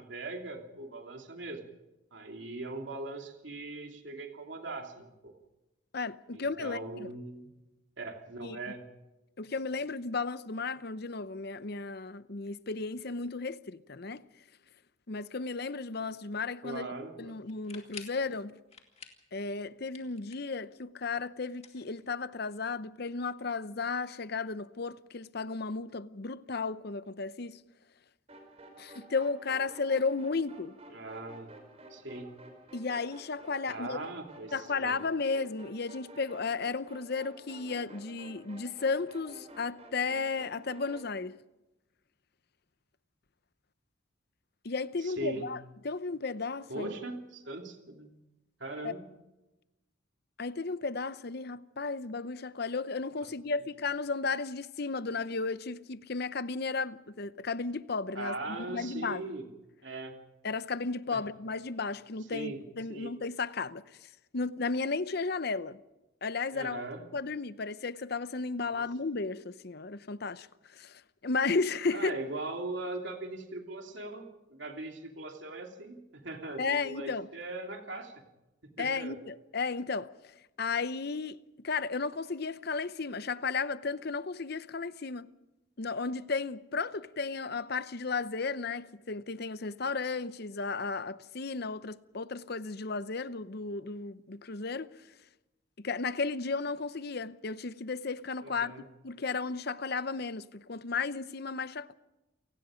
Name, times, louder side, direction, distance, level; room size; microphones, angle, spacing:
voice 1, 0.0-1.6 2.1-5.3 6.3-7.5 8.0-8.8 16.6-17.4 30.9-31.5 31.9-32.3 33.7-35.0 45.0-45.5 46.7-48.2 48.6-49.0 53.2-53.3 58.1-59.4 59.8-60.2 61.1-61.2 62.3-62.6 62.9-63.1 66.5-67.0 68.7-68.9 71.9-78.2 78.6-79.2 98.4-98.8, right 2 dB, 60° right, 3.0 m, -40 dB
voice 2, 5.9-7.1 8.4-8.6 9.4-14.2 15.1-16.9 17.2-18.5 19.3-27.6 28.8-30.8 32.7-34.0 34.5-41.4 44.6-46.9 48.8-48.9 50.4-59.2 60.4-65.8 66.2-66.8 67.1-70.5 70.7-72.2 76.6-77.3 78.8-85.3 85.8-95.0 95.8-98.7 99.0-101.9, left 4 dB, 50° left, 0.7 m, -34 dB
sound 1, 17.5-18.2 18.7-19.3 19.6-20.6 21.5-22.4, left 6 dB, 30° left, 2.4 m, -50 dB
sound 2, 28.3-41.1, right 1 dB, 30° right, 4.7 m, -52 dB
29.5 x 18.0 x 5.1 m
head